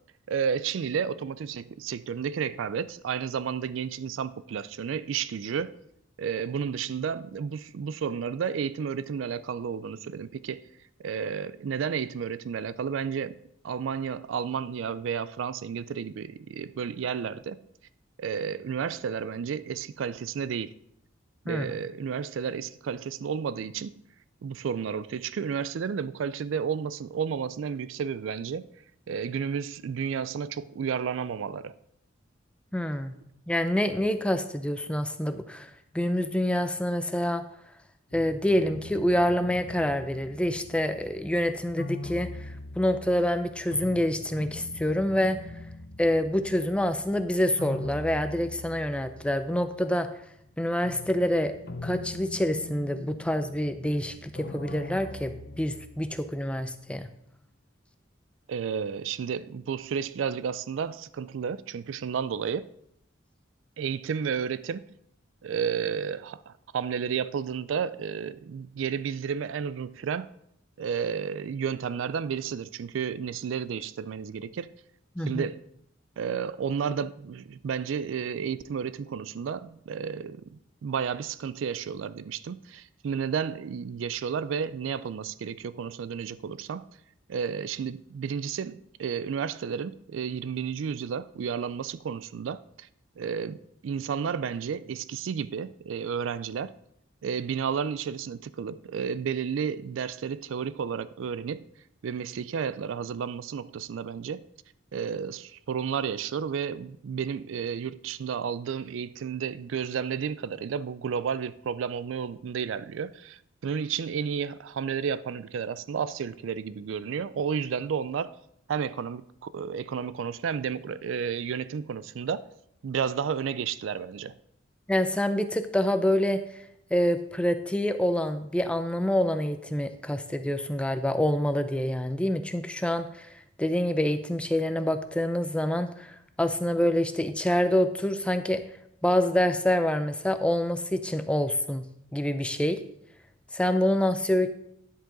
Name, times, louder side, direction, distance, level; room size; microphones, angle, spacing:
voice 1, 0.3-5.7 6.2-10.6 11.0-13.4 13.6-17.6 18.2-20.7 21.5-23.9 24.4-28.7 29.1-31.8 58.5-62.7 63.8-64.8 65.4-70.3 70.8-74.7 75.3-75.6 76.2-86.9 87.3-92.9 93.2-96.7 97.2-101.6 102.0-104.5 104.9-118.3 118.7-122.4 122.8-124.4, right 7 dB, 75° right, 0.4 m, -32 dB
voice 2, 32.7-33.2 33.5-35.7 35.9-37.4 38.1-42.5 42.8-45.4 46.0-50.1 50.6-51.5 51.8-57.1 75.2-75.4 124.9-126.4 126.9-133.3 133.6-136.1 136.4-138.6 139.0-141.9 142.1-142.8 143.5-144.5, left 1 dB, 5° left, 0.5 m, -26 dB
sound 1, 38.1-50.1 50.5-56.9, left 2 dB, 55° left, 0.9 m, -42 dB
10.5 x 7.5 x 3.9 m
head